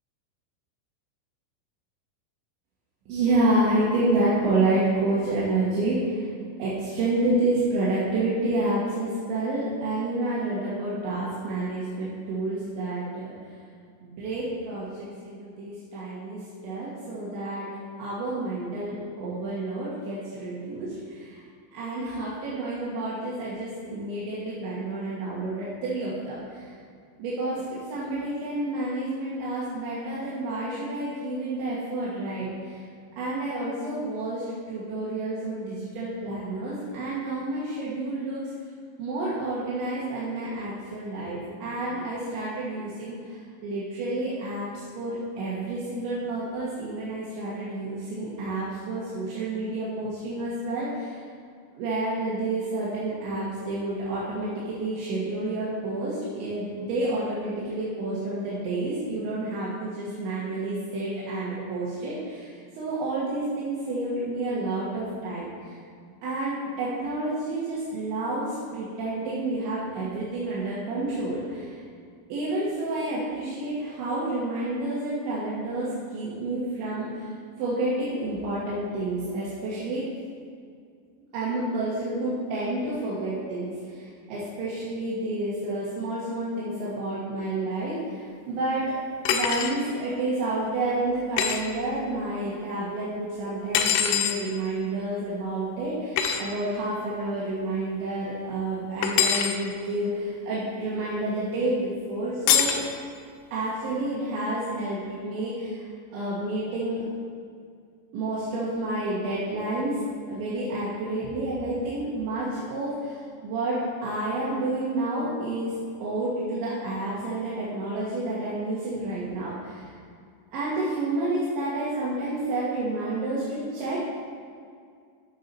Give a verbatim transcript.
Yeah, I think that polite coach energy extend to these productivity apps as well. And you know, I read about task management tools that uh, break projects into these tiny steps so that our mental overload gets reduced. And after knowing about this, I just immediately went on and downloaded three of them, because if somebody can manage my task better, then why should I give in the effort, right? And I also watched tutorials on digital planners, and now my schedule looks more organized than my actual life. And I started using literally apps for every single purpose. Even I started using apps for social media posting as well, where the, these certain apps, they would automatically schedule your post. Eh, they automatically post on the days, you don't have to just manually sit and post it. So all these things saved me a lot of time. And technology just loves pretending we have everything under control. Even so, I appreciate how reminders and calendars keep me from forgetting important things. Especially, I'm a person who tend to forget things, especially these uh, small small things about my life. But once it is out there in the calendar, my tablet would sometimes give me reminders about it, about half an hour reminder, uh, and then it would give a reminder the day before. So actually, it has helped me uh, meeting most of my deadlines very accurately. And I think much of what I am doing now is owed to the apps and the technology that I'm using right now. And the humor is that I sometimes set reminders to check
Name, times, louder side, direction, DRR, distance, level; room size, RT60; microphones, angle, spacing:
voice 1, 3.1-6.3 6.6-13.3 14.0-17.7 18.0-21.4 21.7-26.7 27.2-32.8 33.2-38.4 39.0-51.2 51.8-65.8 66.2-71.8 72.3-77.3 77.6-80.1 81.3-88.9 89.3-102.8 103.5-105.9 106.1-107.0 108.1-119.9 120.5-124.0, right 2 dB, 75° right, -8 dB, 3.8 m, -29 dB
sound 1, 89.3-89.7 91.4-91.6 93.7-94.4 96.2-96.4 99.0-99.6 102.5-102.8, left 8 dB, 90° left, 3.1 m, -23 dB
14.0 x 6.8 x 4.2 m, 2.2 s
omnidirectional pair, 5.5 m